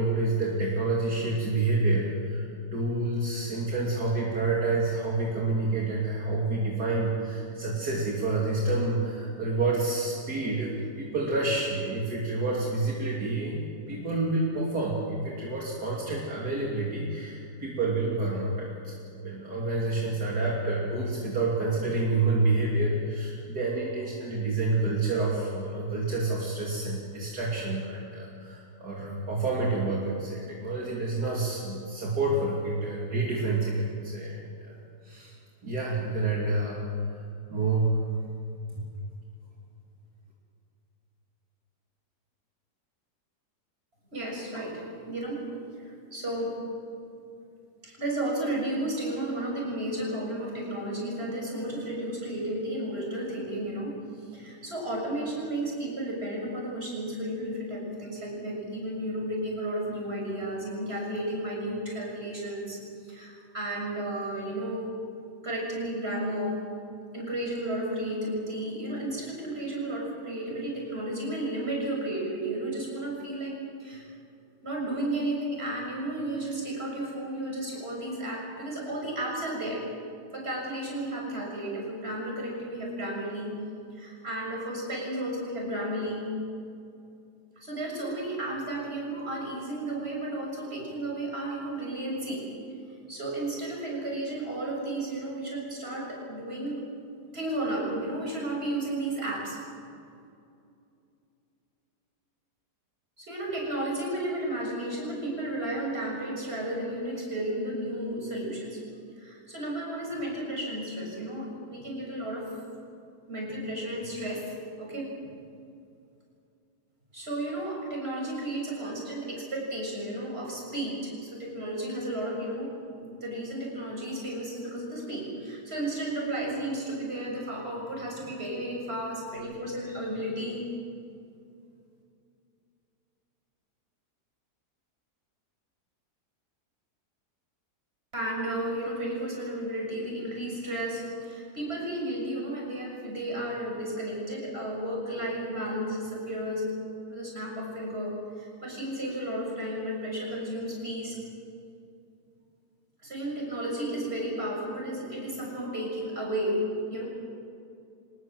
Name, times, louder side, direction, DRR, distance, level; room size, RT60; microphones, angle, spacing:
voice 1, 0.0-2.4 2.7-34.7 35.0-35.3 35.6-37.2 37.5-38.0 38.7-38.8, right 2 dB, 70° right, -4 dB, 3.5 m, -28 dB
voice 2, 44.1-46.5 47.8-64.9 65.4-66.6 67.1-74.1 74.6-79.8 80.3-83.6 83.9-86.3 87.6-92.5 93.1-96.8 97.3-99.6 103.2-108.8 109.2-112.5 113.3-115.1 117.1-130.6 138.1-146.7 147.1-151.2 153.0-157.1, right 1 dB, 35° right, -2 dB, 7.0 m, -33 dB
25.5 x 20.0 x 7.8 m, 2.5 s
omnidirectional pair, 1.8 m